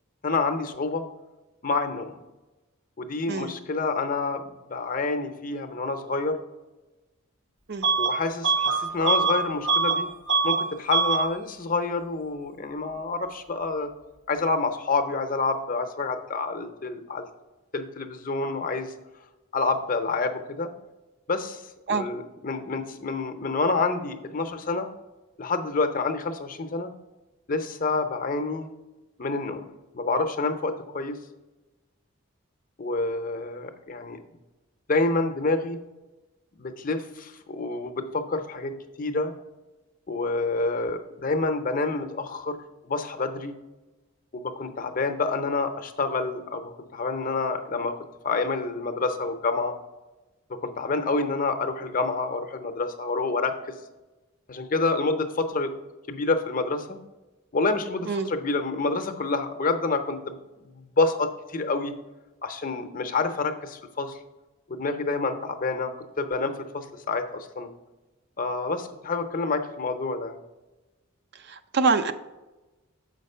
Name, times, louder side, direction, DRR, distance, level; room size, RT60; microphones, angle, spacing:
voice 1, 0.2-1.0 1.6-2.2 3.0-4.4 4.7-6.4 8.0-10.1 10.4-13.9 14.3-17.2 17.7-18.9 19.5-20.7 21.3-21.6 21.9-24.9 25.4-26.9 27.5-28.7 29.2-29.6 29.9-31.2 32.8-34.2 34.9-35.8 36.6-39.3 40.1-42.6 42.8-43.6 44.3-48.0 48.2-49.7 50.6-53.5 54.5-55.7 56.1-57.0 57.5-61.9 62.4-64.2 64.7-67.7 68.4-70.4, left 3 dB, 40° left, 8 dB, 0.7 m, -28 dB
Bus / Alarm, 7.8-8.1 8.4-10.0 10.3-10.6 10.9-11.2, right 4 dB, 65° right, 0.8 m, -23 dB
voice 2, 71.5-72.1, right 4 dB, 50° right, 10 dB, 0.5 m, -25 dB
7.2 x 5.2 x 5.5 m, 1.1 s
head